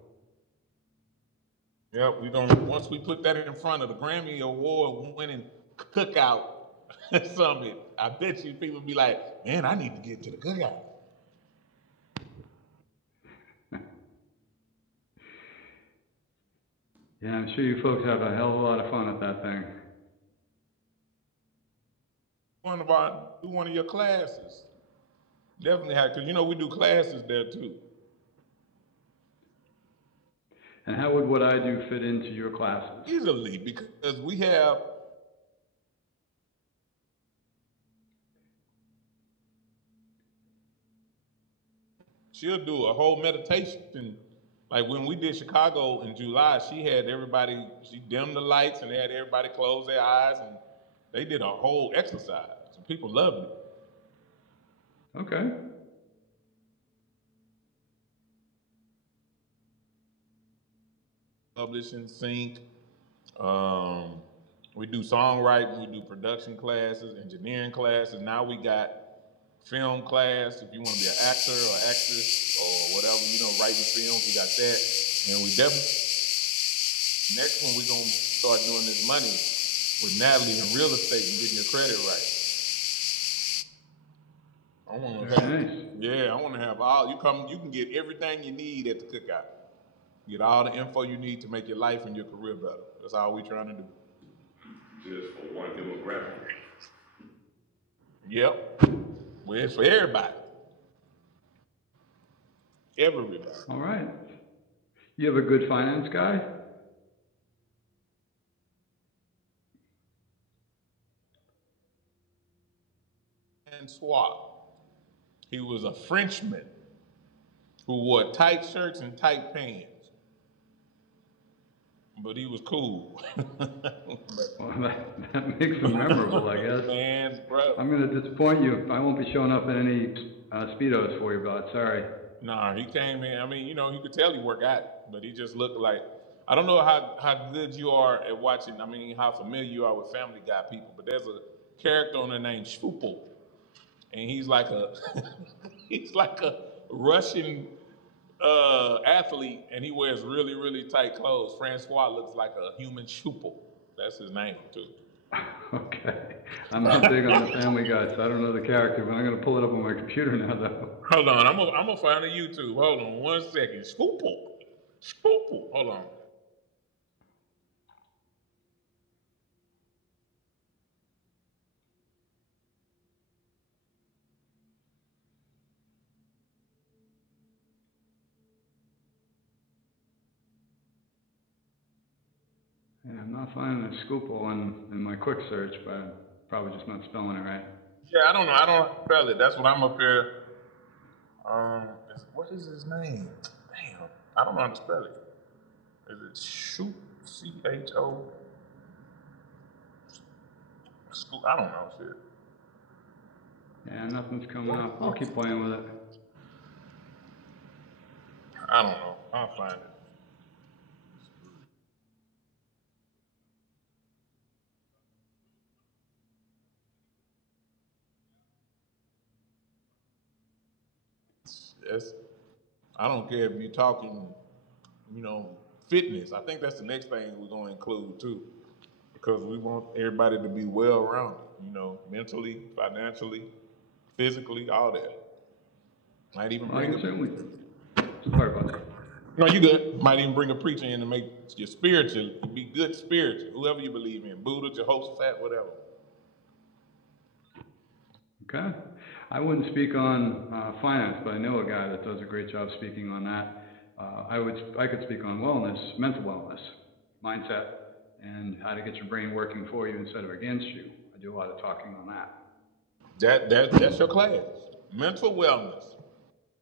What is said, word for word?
Yeah, we gonna once we put that in front of the Grammy Award winning cookout summit, I bet you people be like, man, I need to get to the cookout. Yeah, I'm sure you folks have a hell of a lot of fun at that thing. One of our, do one of your classes. Definitely have, because you know we do classes there too. And how would what I do fit into your classes? Easily, because we have she'll do a whole meditation. Like when we did Chicago in July, she had everybody, she dimmed the lights and they had everybody close their eyes and they did a whole exercise. So people loved it. Okay. Publish and sync. Um, we do songwriting, we do production classes, engineering classes. Now we got film class, if you want to be an actor or actress or whatever, you know, writing films, we got that. And we definitely, next one, we're going to start doing this money with Natalie in real estate and getting your credit right. I want to have, nice. Yeah, I want to have all, you come, you can get everything you need at the cookout. Get all the info you need to make your life and your career better. That's all we're trying to do. Just for one demographic. Yep. Well, it's for everybody. Everybody. All right. You have a good finance guy? And Swap. He was a Frenchman who wore tight shirts and tight pants. But he was cool. Well, that, that makes him memorable, I guess. Man, bro. I'm going to disappoint you. I won't be showing up in any uh, Speedos for you, bud. Sorry. Nah, he came in. I mean, you know, you could tell he worked out, but he just looked like, I don't know how, how good you are at watching, I mean, how familiar you are with Family Guy people, but there's a character on there named Shvupel, and he's like a, he's like a Russian Uh, athlete, and he wears really, really tight clothes. Francois looks like a human Shvupel. That's his name, too. Okay. I'm not big on the Family Guy, so I don't know the character, but I'm going to pull it up on my computer now, though. Hold on. I'm going I'm to find a YouTube. Hold on one second. Shvupel. Shvupel. Hold on. Yeah, I'm not finding a Shvupel in, in my quick search, but I'm probably just not spelling it right. Yeah, I don't know. I don't spell it. That's what I'm up here. Um, is, what is his name? Damn, I don't know how to spell it. Is it Shoot? C H O? I don't know. Shit. Yeah, nothing's coming up. I'll keep playing with it. I don't know. I'll find it. Yes. I don't care if you're talking, you know, fitness. I think that's the next thing we're going to include too, because we want everybody to be well-rounded, you know, mentally, financially, physically, all that. Might even bring a certainly. Sorry about that. No, you good. Might even bring a preacher in to make your spiritual, be good spiritual, whoever you believe in, Buddha, Jehoshaphat, whatever. Okay. I wouldn't speak on uh, finance, but I know a guy that does a great job speaking on that. Uh, I would, I could speak on wellness, mental wellness, mindset, and how to get your brain working for you instead of against you. I do a lot of talking on that. That, that that's your class, mental wellness.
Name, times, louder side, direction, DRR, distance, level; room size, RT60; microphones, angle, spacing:
voice 1, 1.9-5.4 5.9-6.4 7.0-9.2 9.4-10.8 22.6-24.5 25.6-27.7 33.1-34.8 42.3-44.1 44.7-50.6 51.1-53.5 61.6-62.5 63.4-64.2 64.8-68.9 69.7-74.8 75.2-75.8 77.3-78.1 78.4-79.4 80.0-82.3 84.9-85.5 86.0-89.4 90.3-93.9 98.2-98.9 99.4-100.4 103.0-103.6 113.7-114.3 115.5-116.6 117.9-119.8 122.2-123.7 124.1-124.5 125.8-127.8 132.4-136.0 136.5-140.8 141.1-141.4 141.8-143.2 144.1-145.4 145.6-146.5 146.9-147.6 148.4-153.5 154.0-154.9 156.6-157.7 161.0-164.4 165.0-166.0 188.1-190.3 191.4-193.4 193.7-194.1 194.4-195.1 196.1-196.9 197.3-198.3 201.1-202.1 204.6-205.1 206.7-207.1 207.5-207.6 208.5-209.8 221.5-222.0 223.0-224.3 225.1-225.6 225.9-228.4 229.2-233.4 234.2-235.1 236.3-237.0 238.0-238.7 239.0-241.3 241.6-245.7 263.2-264.5 264.9-265.8, right 6 dB, 70° right, 15 dB, 0.5 m, -27 dB
voice 2, 15.2-15.7 17.2-19.8 30.6-33.1 55.1-55.5 85.2-85.7 103.7-104.4 105.2-106.5 124.6-126.8 127.8-130.3 130.5-132.1 154.5-154.6 155.3-156.2 156.5-160.9 183.0-186.1 186.5-187.6 203.8-205.9 236.7-237.3 238.4-238.6 248.5-253.7 254.0-256.7 257.2-257.7 258.2-262.3, left 2 dB, 50° left, 9 dB, 0.9 m, -28 dB
sound 1, 70.8-83.6, left 15 dB, 80° left, 0.4 m, -27 dB
voice 3, 94.6-97.2, equal, 10° right, -2 dB, 2.7 m, -40 dB
14.5 x 8.5 x 6.0 m, 1.1 s
head